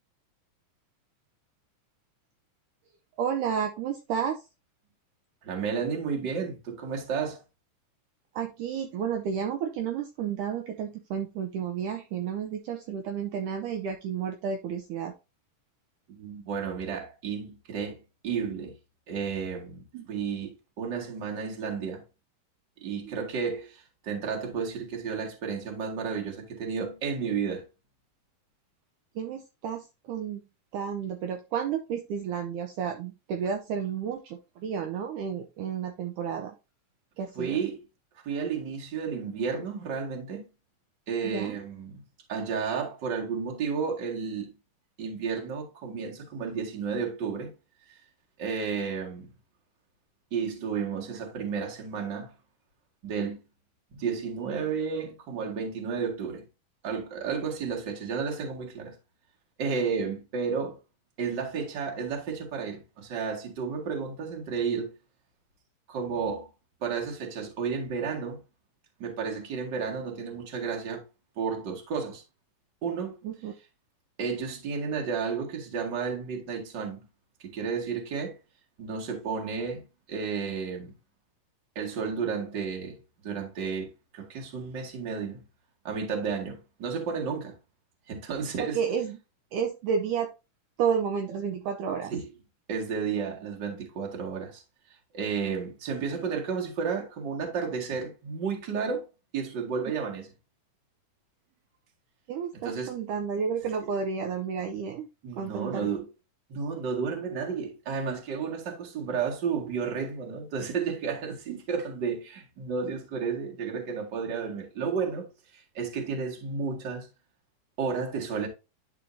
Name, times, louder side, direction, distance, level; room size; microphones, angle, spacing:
voice 1, 3.2-4.4 8.4-15.1 19.9-20.1 23.0-23.2 29.2-30.4 30.7-36.6 37.2-37.6 41.2-41.6 73.2-73.5 88.6-89.2 89.5-90.3 90.8-92.1 102.3-105.1 105.4-105.9, right 7 dB, 75° right, 2.1 m, -31 dB
voice 2, 5.4-7.4 16.1-18.0 18.2-18.8 19.1-22.0 22.8-27.6 37.4-37.8 38.2-40.4 41.1-42.0 42.3-44.5 45.0-47.5 48.4-49.3 50.3-52.3 53.0-53.4 53.9-56.4 56.8-59.0 59.6-60.8 61.2-64.9 65.9-66.5 66.8-68.4 69.0-71.0 71.4-72.2 72.8-73.2 74.2-77.0 77.4-78.4 78.8-79.8 80.1-80.9 81.8-85.4 85.8-87.6 88.1-88.8 92.1-92.3 92.7-94.6 95.1-99.1 99.3-100.3 102.6-102.9 103.8-103.9 105.2-106.1 106.5-117.1 117.8-118.5, right 6 dB, 40° right, 2.0 m, -32 dB
10.5 x 4.7 x 2.6 m
omnidirectional pair, 4.0 m